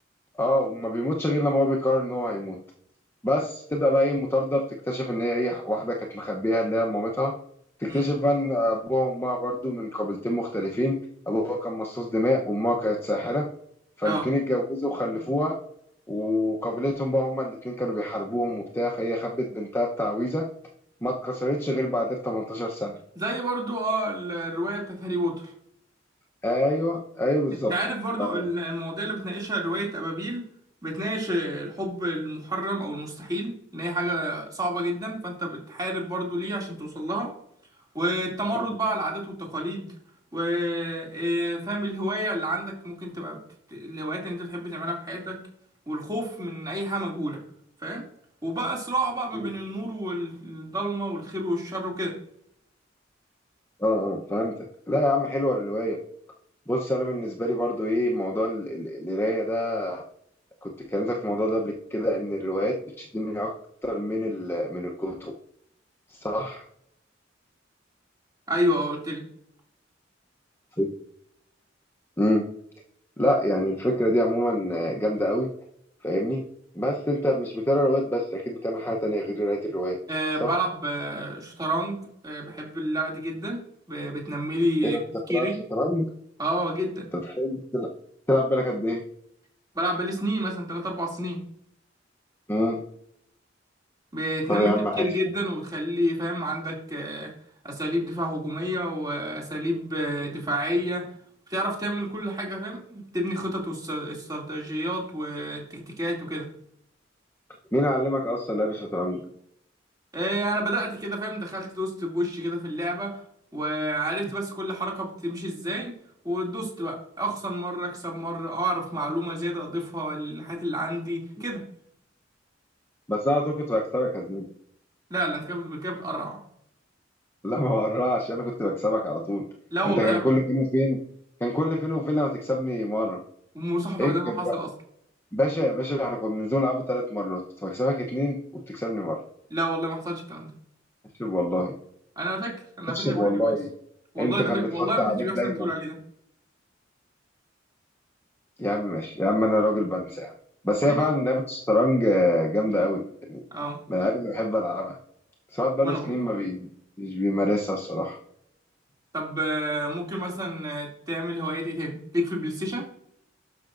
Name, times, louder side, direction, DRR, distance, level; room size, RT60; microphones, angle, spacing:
voice 1, 0.3-2.6 3.2-7.3 7.8-11.0 11.3-13.5 14.0-15.6 16.1-20.5 21.0-23.0 26.4-27.7 28.2-28.5 38.6-38.7 49.3-49.5 53.8-56.0 56.7-60.0 60.6-63.5 63.8-65.3 66.1-66.6 70.8-70.9 72.2-72.5 73.2-75.5 76.0-76.4 76.7-80.0 80.4-80.5 84.8-85.0 85.3-86.1 87.1-87.9 88.3-89.0 92.5-92.8 94.5-95.0 107.7-109.2 123.1-124.5 127.4-129.4 129.8-131.0 131.4-133.2 134.0-134.6 135.3-139.2 141.2-141.7 142.9-143.7 144.2-145.7 148.6-150.3 150.6-153.4 153.9-155.0 155.5-156.7 157.0-158.2, left 1 dB, 15° left, 0 dB, 0.8 m, -26 dB
voice 2, 23.2-25.5 27.5-30.4 30.8-37.3 37.9-39.9 40.3-43.4 43.7-45.4 45.9-47.4 47.8-48.1 48.4-52.2 68.5-69.3 80.1-83.6 83.9-85.0 85.3-85.6 86.4-87.1 89.7-91.4 94.1-97.3 97.6-101.1 101.5-106.5 110.1-113.2 113.5-116.0 116.2-121.6 125.1-126.4 129.7-130.3 133.5-134.7 139.5-140.5 142.2-143.5 144.1-145.9 150.8-151.0 153.5-153.8 155.8-156.1 159.1-162.9, right 1 dB, 20° right, -2 dB, 2.5 m, -29 dB
12.5 x 5.8 x 2.6 m, 0.70 s
head